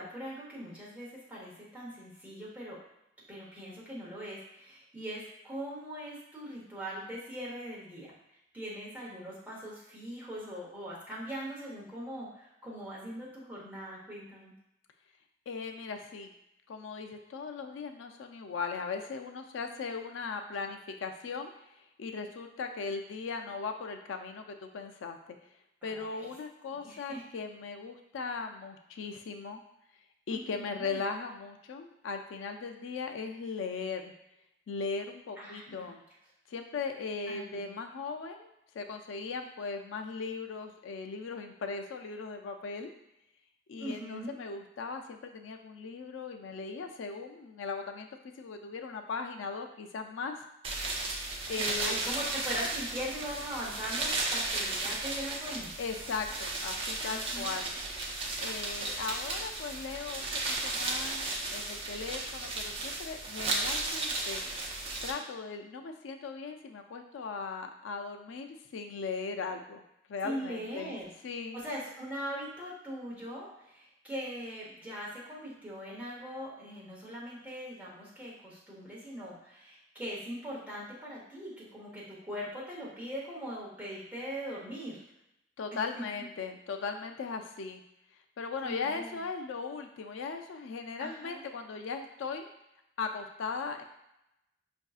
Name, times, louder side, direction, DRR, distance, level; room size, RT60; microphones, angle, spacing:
voice 1, 0.0-2.8 3.3-8.1 8.5-14.5 25.8-26.3 26.8-27.2 30.3-31.0 35.4-35.9 37.3-37.7 43.8-44.3 51.6-55.7 57.0-57.6 70.2-71.1 71.5-85.0 85.7-86.0 88.6-89.2 91.0-91.4, equal, 10° right, -6 dB, 0.9 m, -41 dB
voice 2, 15.5-16.3 16.7-21.5 22.0-25.2 25.8-29.6 30.3-34.1 34.7-36.0 36.5-42.9 43.7-48.1 48.4-50.4 51.5-52.0 55.8-57.7 58.4-64.4 65.0-69.8 70.1-71.7 85.6-87.8 88.4-92.5 93.0-93.8, left 4 dB, 85° left, 5 dB, 0.4 m, -38 dB
sound 1, 50.6-65.1, right 2 dB, 30° right, 0.4 m, -34 dB
5.2 x 2.6 x 2.4 m, 0.85 s
head